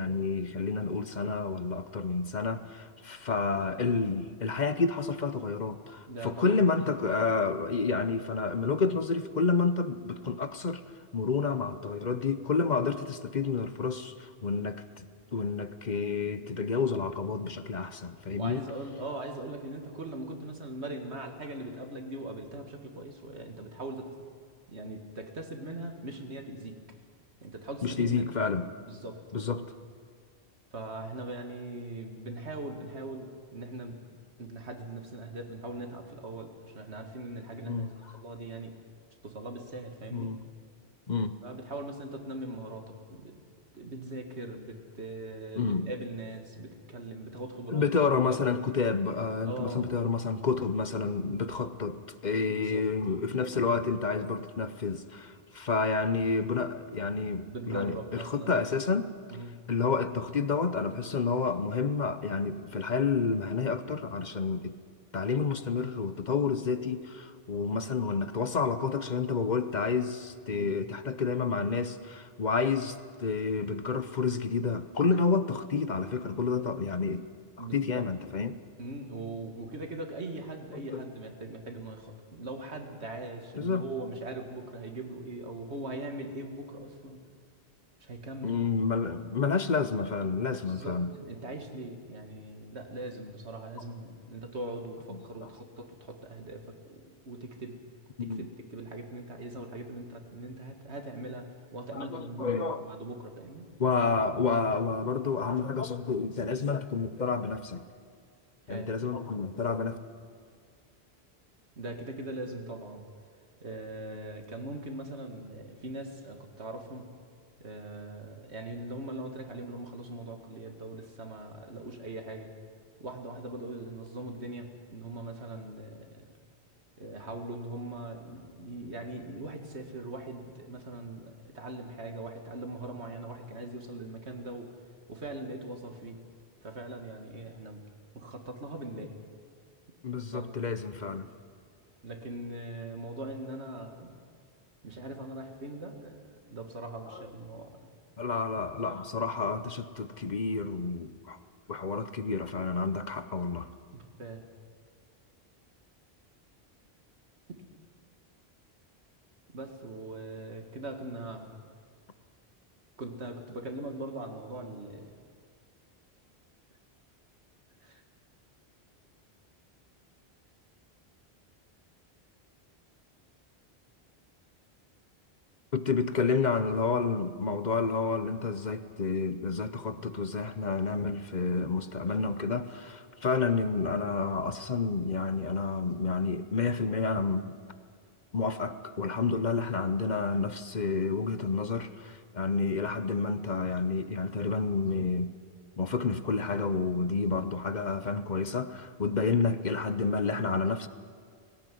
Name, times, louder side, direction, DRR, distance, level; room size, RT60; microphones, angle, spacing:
voice 1, 0.0-10.8 11.1-15.1 15.3-18.6 27.8-28.7 29.3-29.6 37.7-37.9 40.1-40.4 41.1-41.4 45.6-45.9 47.7-59.1 59.7-64.7 65.1-77.2 77.6-78.6 80.9-81.0 83.6-83.8 88.4-91.1 95.4-95.5 98.2-98.4 101.9-102.8 103.8-107.8 108.7-110.0 140.0-141.3 147.1-147.2 148.2-151.4 151.7-153.7 175.7-187.5 188.3-195.3 195.8-200.9, left 4 dB, 45° left, 12 dB, 0.8 m, -29 dB
voice 2, 6.1-6.9 18.3-24.1 24.7-26.8 27.4-28.2 28.8-29.2 30.7-34.0 34.4-38.8 39.2-40.3 41.4-43.4 43.7-47.9 48.3-48.4 49.4-49.9 52.4-52.8 57.5-58.6 59.3-59.5 70.5-70.7 77.6-78.1 78.8-87.2 88.0-88.6 90.2-97.8 98.2-103.7 108.7-109.0 111.8-113.0 113.6-117.1 117.6-122.5 123.0-126.3 127.0-134.7 135.1-136.2 136.6-137.9 138.1-139.2 140.3-140.5 141.0-141.3 142.0-144.1 144.8-147.9 153.9-154.5 157.5-157.6 159.5-161.5 163.0-165.2 167.8-168.0 199.1-199.4, right 2 dB, 85° right, 4 dB, 2.3 m, -41 dB
18.0 x 17.5 x 9.3 m, 2.1 s
omnidirectional pair, 1.1 m